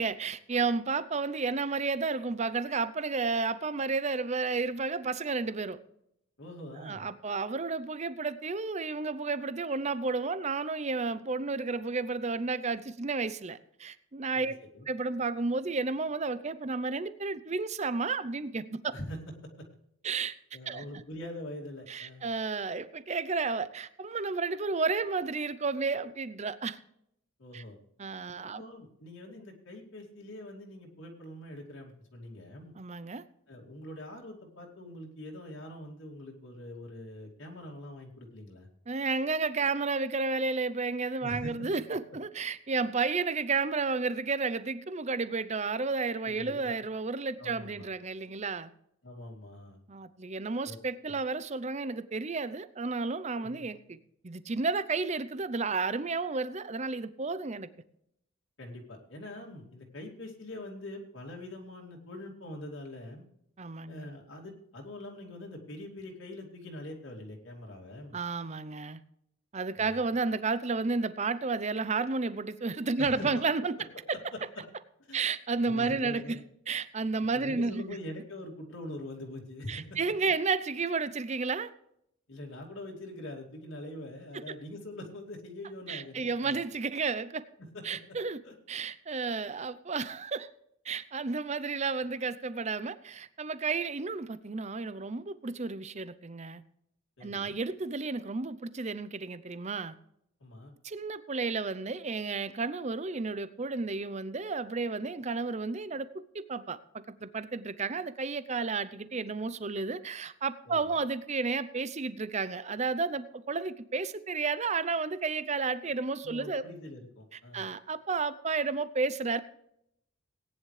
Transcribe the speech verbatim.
என் பாப்பா வந்து என்ன மாரியே தான் இருக்கும் பார்க்கறதுக்கு. அப்பனுக்கு அப்பா மாரியே தான் இருப்ப இருப்பாங்க பசங்க ரெண்டு பேரும். ஓஹோ! அ ஆ. அப்ப அவரோட புகைப்படத்தையும், இவங்க புகைப்படத்தையும் ஒண்ணா போடுவோம். நானும் என் பொண்ணு இருக்கிற புகைப்படத்த ஒண்ணா காமிச்சு சின்ன வயசுல. நான் சரி, என் சரி. புகைப்படம் பார்க்கும்போது என்னமோ வந்து அவ கேட்பா, "நம்ம ரெண்டு பேரும் ட்வின்ஸாம்மா?" அப்படின்னு கேட்பா. அ அவங்களுக்கு புரியாத வயதுல. அ. அ இப்ப கேட்கிறா அவ. "அம்மா நம்ம ரெண்டு பேரும் ஒரே மாதிரி இருக்கோமே!" அப்படின்றா. ஓஹோ! ஆ இப்போ அப் நீங்க வந்து இந்த கைபேசியிலேயே வந்து நீங்க புகைப்படம்லாம் எடுக்கிறேன் அப்படின்னு சொன்னீங்க. ஆமாங்க. அ உங்களுடைய ஆர்வத்த பார்த்து உங்களுக்கு எதுவும் யாரும் வந்து உங்களுக்கு ஒரு ஒரு கேமராவெல்லாம் வாங்கி குடுக்கலீங்களா? அ எங்கங்க கேமரா விக்கிற விலையில இப்ப எங்கேருந்து வாங்குறது? என் பையனுக்கு கேமரா வாங்குறதுக்கே நாங்க திக்குமுக்காடி போயிட்டோம். ரூ. அறுபதாயிரம் ரூ. ஐயய்யோ! எழுபதாயிரம் ரூ. ஒரு லட்சம் ஆமாமா. அப்படின்றாங்க இல்லைங்களா? ஆமாமா. அதுல என்னமோ அது ஸ்பெக்குலா வேற சொல்றாங்க. எனக்கு தெரியாது. ஆனாலும் நான் வந்து ம்ஹ்ம். எ இது சின்னதா கையில இருக்குது. அதுல அருமையாவும் வருது. அதனால இது போதுங்க எனக்கு. கண்டிப்பா. ஏன்னா இந்த கைபேசியிலேயே வந்து பலவிதமான தொழில்நுட்பம் வந்ததால, அ ஆமாங்க. அது அதுவும் இல்லாம நீங்க வந்து அந்த பெரிய பெரிய கையில தூக்கி அலைய தேவையில்ல இல்லையா கேமராவ? ஆமாங்க. அதுக்காக ஆமா. வந்து அந்த காலத்துல வந்து இந்த பாட்டு வாத்தியார்லாம் ஹார்மோனியம் போட்டு எடுத்துட்டு நடப்பாங்கல்ல அந்த அந்த நீங்க மாரி நடக்கு. சொல்லும்போது அந்த மாதிரி நீங்க நடக்கு. சொல்லும்போது எனக்கே ஒரு குற்ற உணர்வு வந்து போச்சு. ஏங்க என்னாச்சு கீபோர்ட் வச்சிருக்கீங்களா? இல்ல நான் கூட வச்சிருக்கிறேன். அத தூக்கி நான் அலைவேன். ஆனா நீங்க சொல்லும்போது ஐய்யய்யோன்னு ஆகுது. ஐயோ! ஆ. மன்னிச்சுக்கங்க. அ அப்ப அந்த மாதிரிலாம் வந்து கஷ்டப்படாம, நம்ம கையில இன்னொன்னு பார்த்தீங்கன்னா, எனக்கு ரொம்ப புடிச்ச ஒரு விஷயம் இருக்குங்க. சரி. நான் எடுத்ததுலயே எனக்கு ரொம்ப புடிச்சது என்னன்னு கேட்டீங்க தெரியுமா? ஆமா. சின்ன புள்ளையில வந்து எங்க கணவரும், என்னுடைய குழந்தையும் வந்து அப்படியே வந்து என் கணவர் வந்து என்னோட குட்டி பாப்பா பக்கத்துல படுத்துட்டு இருக்காங்க. அது கைய கால ஆட்டிக்கிட்டு என்னமோ சொல்லுது. சரி. அப்பாவும் அதுக்கு இணையா பேசிக்கிட்டு இருக்காங்க. அதாவது அந்த குழந்தைக்கு பேச தெரியாது. ஆனா வந்து கைய கால ஆட்டி என்னமோ ஓ! சொல்லுது. புரிதல் இருக்கும். ஆ. அ அப்ப அப்பா என்னமோ பேசுறாரு.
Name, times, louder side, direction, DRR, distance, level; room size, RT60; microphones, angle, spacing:
voice 1, 0.0-5.8 6.8-14.5 14.9-18.9 20.0-20.3 20.7-20.8 21.9-26.8 27.5-27.6 28.0-28.6 32.7-33.2 38.9-48.7 49.9-54.0 54.2-57.7 63.6-64.1 68.1-69.0 69.5-73.7 75.1-76.4 76.7-78.0 79.7-81.7 84.3-84.5 85.9-87.4 87.8-88.4 88.7-90.5 90.8-96.6 97.2-99.9 100.8-116.6 117.5-119.4, right 4 dB, 30° right, 15 dB, 0.6 m, -32 dB
voice 2, 6.4-7.1 14.3-14.9 18.9-19.7 20.5-22.2 27.4-27.8 28.4-32.7 33.5-38.7 41.2-41.7 46.2-46.7 47.4-47.9 49.0-49.8 50.6-50.8 51.1-51.2 53.3-53.6 58.6-63.2 63.9-68.2 69.8-70.0 73.0-73.3 74.3-74.6 75.0-75.2 75.7-76.4 77.3-80.0 82.3-86.5 87.6-88.2 88.4-88.5 97.2-97.6 100.4-100.7 110.7-111.0 116.2-117.7, left 1 dB, 65° left, -1 dB, 2.7 m, -44 dB
18.5 x 10.0 x 3.3 m, 0.76 s
head